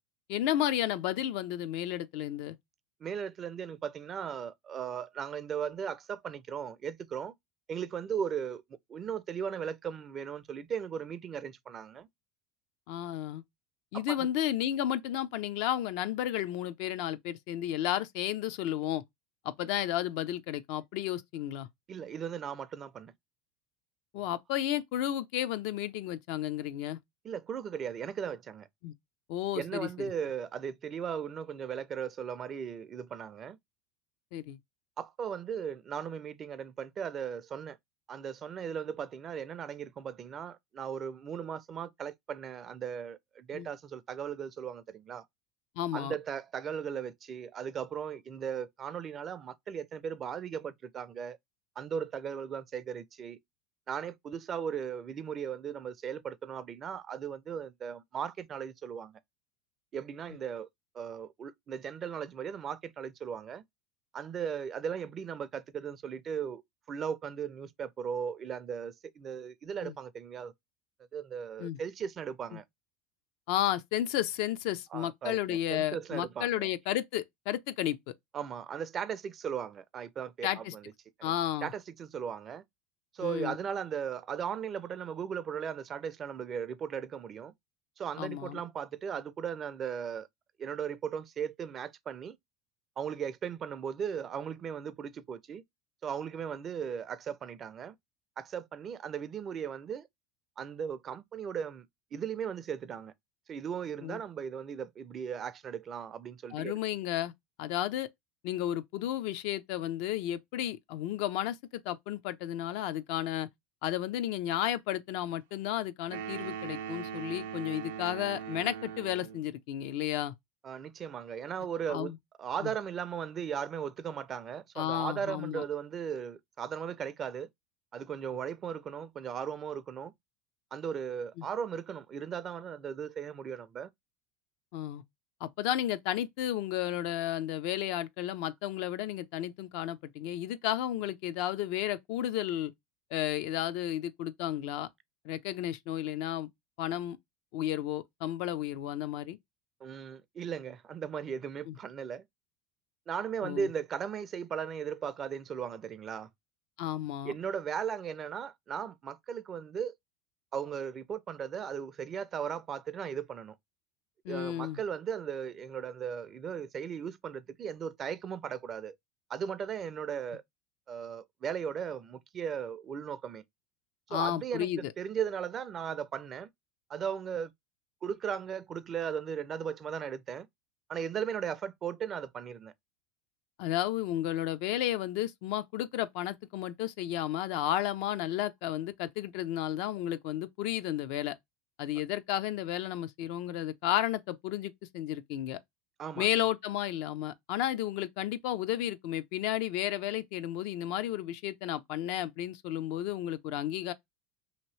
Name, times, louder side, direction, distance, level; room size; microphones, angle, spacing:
voice 1, 0.3-2.6 12.9-13.4 13.9-19.0 19.4-21.7 24.1-27.0 28.8-28.9 29.3-30.1 34.3-34.6 43.5-43.7 45.8-46.1 69.8-70.0 71.6-71.8 72.5-72.6 73.5-78.1 80.4-80.7 81.2-81.7 83.2-83.6 88.2-88.6 104.0-104.2 106.5-107.3 107.6-108.1 108.4-113.5 113.8-120.3 121.9-122.2 122.6-122.7 124.8-125.6 131.4-131.5 134.7-135.0 135.4-142.7 143.1-144.9 145.2-146.5 146.8-147.2 147.5-149.4 151.7-151.8 153.4-153.7 156.8-157.3 164.2-164.8 174.1-174.9 183.6-191.4 191.8-195.6 196.2-203.9, left 12 dB, 65° left, 0.3 m, -33 dB
voice 2, 3.0-7.3 7.7-8.6 8.9-12.1 13.9-14.3 21.9-23.1 27.2-28.7 29.5-33.6 35.0-37.8 38.1-45.3 45.9-51.4 51.8-53.4 53.9-59.2 59.9-60.7 60.9-63.6 64.1-66.6 66.9-70.5 71.1-72.6 74.9-76.7 78.3-80.8 81.6-82.6 83.1-87.5 88.0-90.3 90.6-92.4 93.0-95.6 96.0-97.9 98.4-100.1 100.6-103.1 103.5-106.8 120.6-122.1 122.4-127.5 127.9-130.1 130.7-133.9 149.8-152.2 153.1-156.3 157.2-159.9 160.5-163.5 164.3-169.0 169.3-170.4 170.9-173.4 174.1-176.5 176.9-177.5 178.0-180.5 180.9-182.7 196.0-196.4, right 7 dB, 35° right, 0.4 m, -37 dB
sound 1, 116.1-119.5, right 8 dB, 90° right, 0.5 m, -40 dB
2.8 x 2.6 x 3.0 m
hypercardioid pair, 95°, 0 cm